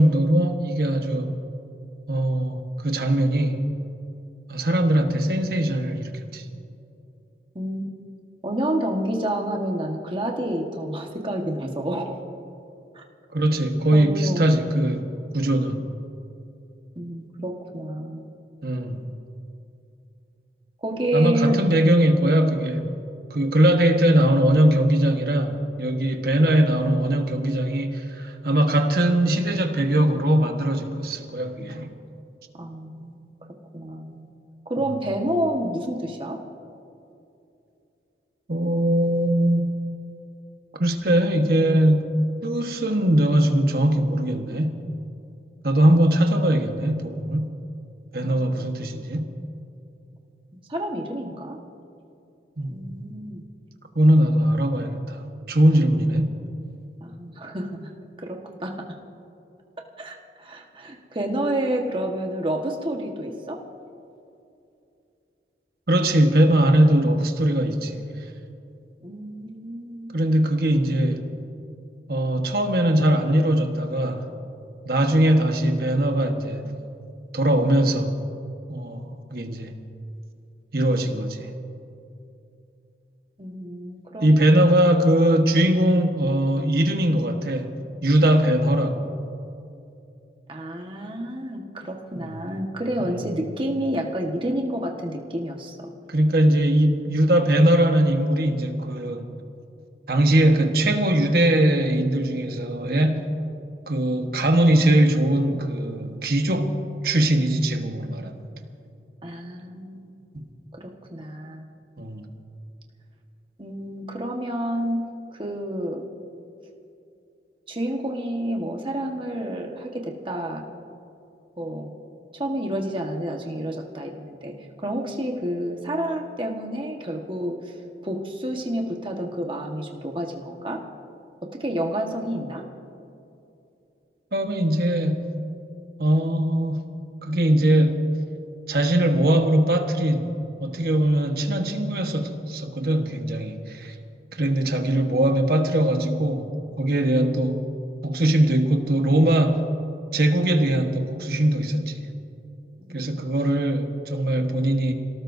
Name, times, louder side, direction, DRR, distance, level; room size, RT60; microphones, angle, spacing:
voice 1, 0.0-1.3 2.1-3.6 4.5-6.4 13.3-15.1 15.3-15.8 18.6-19.0 21.1-22.9 23.3-31.9 38.5-39.8 40.8-42.1 42.4-44.8 45.6-47.5 48.1-49.3 52.6-53.0 53.9-55.2 55.5-56.3 65.9-68.0 70.1-71.2 72.1-74.3 74.8-76.7 77.3-78.1 78.7-79.8 80.7-81.5 84.2-87.7 88.0-89.1 92.2-92.5 93.0-93.4 96.1-99.3 100.1-103.2 103.9-106.7 107.0-108.4 110.3-110.4 112.0-112.2 134.3-135.2 136.0-136.9 137.2-138.0 138.7-140.3 140.6-143.9 144.3-146.5 146.8-147.7 148.0-149.7 150.1-152.1 152.9-154.9, right 1 dB, 55° right, 4 dB, 1.3 m, -21 dB
voice 2, 7.5-7.9 8.4-12.2 12.9-13.0 13.9-14.5 17.0-18.2 20.8-21.6 32.5-33.3 33.7-34.3 34.6-36.4 50.5-51.6 52.7-53.4 57.0-57.9 58.2-58.9 60.0-63.6 69.0-70.2 83.4-84.6 90.5-95.9 109.2-110.2 110.7-111.6 113.6-115.1 115.4-116.0 117.7-120.7 121.6-121.9 122.3-127.7 128.0-130.8 131.4-132.6 152.9-153.2, right 1 dB, 30° right, 1 dB, 1.4 m, -29 dB
27.5 x 18.0 x 2.7 m, 2.7 s
head